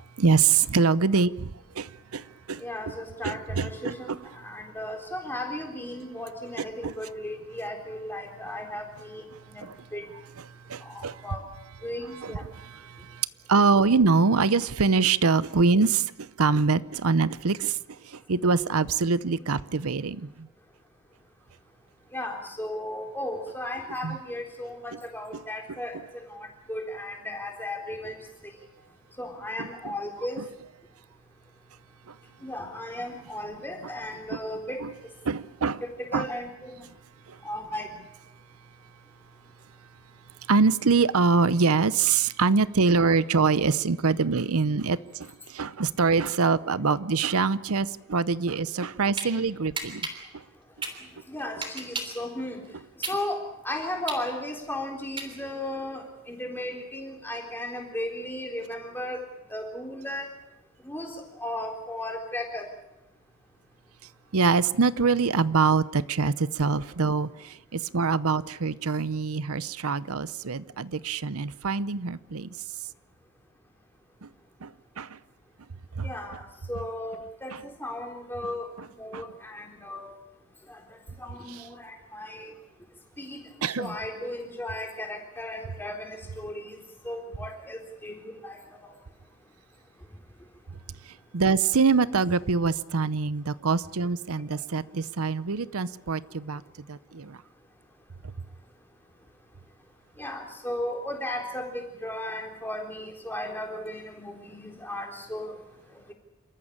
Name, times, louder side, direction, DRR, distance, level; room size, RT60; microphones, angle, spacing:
voice 1, 0.2-2.6 3.2-4.2 6.6-6.9 9.6-9.7 10.7-11.1 12.2-17.8 18.3-20.5 24.0-24.2 29.6-29.9 34.3-34.4 34.8-34.9 35.2-35.8 36.1-36.2 40.5-50.1 64.3-72.5 74.2-74.3 74.6-74.7 75.0-75.2 76.0-76.1 77.5-77.6 78.8-78.9 79.1-79.2 81.5-81.6 83.6-83.9 91.3-96.6 96.9-97.4, right 4 dB, 75° right, 17 dB, 0.7 m, -24 dB
voice 2, 2.6-4.1 4.4-9.7 9.9-10.0 10.9-11.4 11.8-12.4 22.1-25.9 26.7-28.2 29.2-30.4 32.4-34.8 36.1-36.7 37.4-37.9 51.3-52.6 53.1-53.4 53.6-59.2 59.5-60.3 60.9-61.1 61.4-62.6 76.0-76.4 76.7-78.7 79.0-80.1 81.2-82.5 83.2-83.4 83.8-86.8 87.0-88.6 100.2-105.6, left 1 dB, 10° left, 1 dB, 3.8 m, -35 dB
sound 1, 49.2-49.3 49.7-52.2 52.6-55.7, right 3 dB, 25° right, 3.4 m, -35 dB
28.0 x 14.0 x 8.7 m, 0.92 s
head